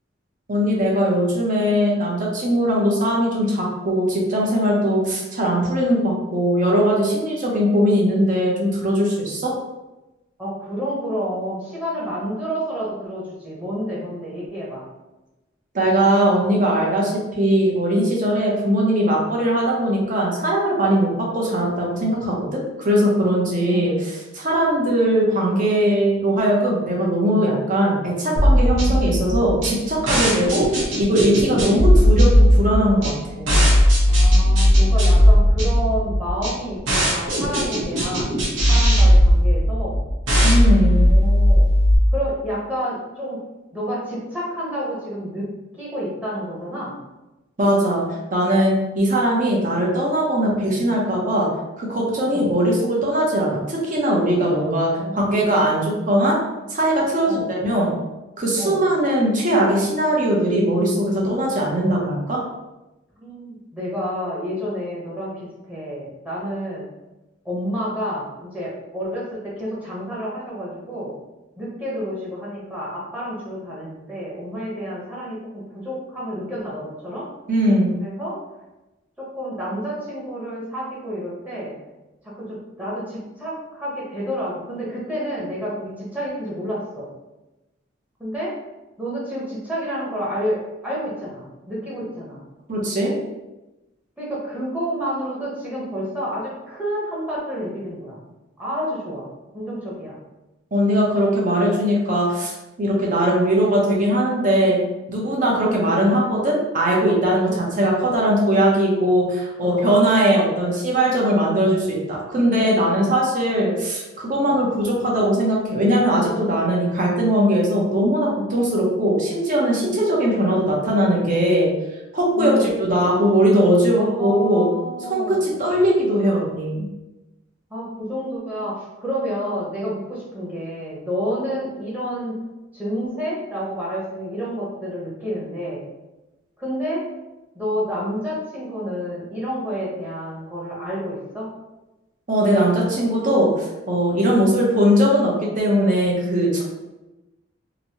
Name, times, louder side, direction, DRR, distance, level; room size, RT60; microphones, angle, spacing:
voice 1, 0.5-9.5 15.7-30.7 31.0-33.6 40.4-41.0 47.6-51.5 51.8-56.4 56.7-57.9 58.4-62.4 77.5-78.0 92.7-93.1 100.7-102.5 102.8-104.8 105.1-121.7 122.1-124.7 125.1-126.9 142.3-146.6, equal, 45° right, -3 dB, 0.7 m, -20 dB
voice 2, 10.4-14.9 23.5-24.1 28.8-29.0 30.4-30.5 31.6-31.8 34.0-40.0 40.8-41.7 42.1-43.4 43.7-47.0 52.3-52.5 54.3-55.6 57.3-57.5 58.6-58.9 63.2-66.8 67.4-71.1 71.6-77.3 78.0-78.4 79.2-81.7 82.2-87.1 88.2-88.5 89.0-92.4 94.2-98.2 98.6-99.3 99.5-100.1 107.5-107.7 109.6-109.9 114.4-114.6 122.3-123.5 124.0-125.5 127.7-132.4 132.7-135.8 136.6-137.0 137.5-141.5, equal, 10° right, -7 dB, 0.9 m, -29 dB
sound 1, 28.4-42.0, equal, 85° right, 1.0 m, -16 dB
3.0 x 2.6 x 2.8 m, 1.0 s
head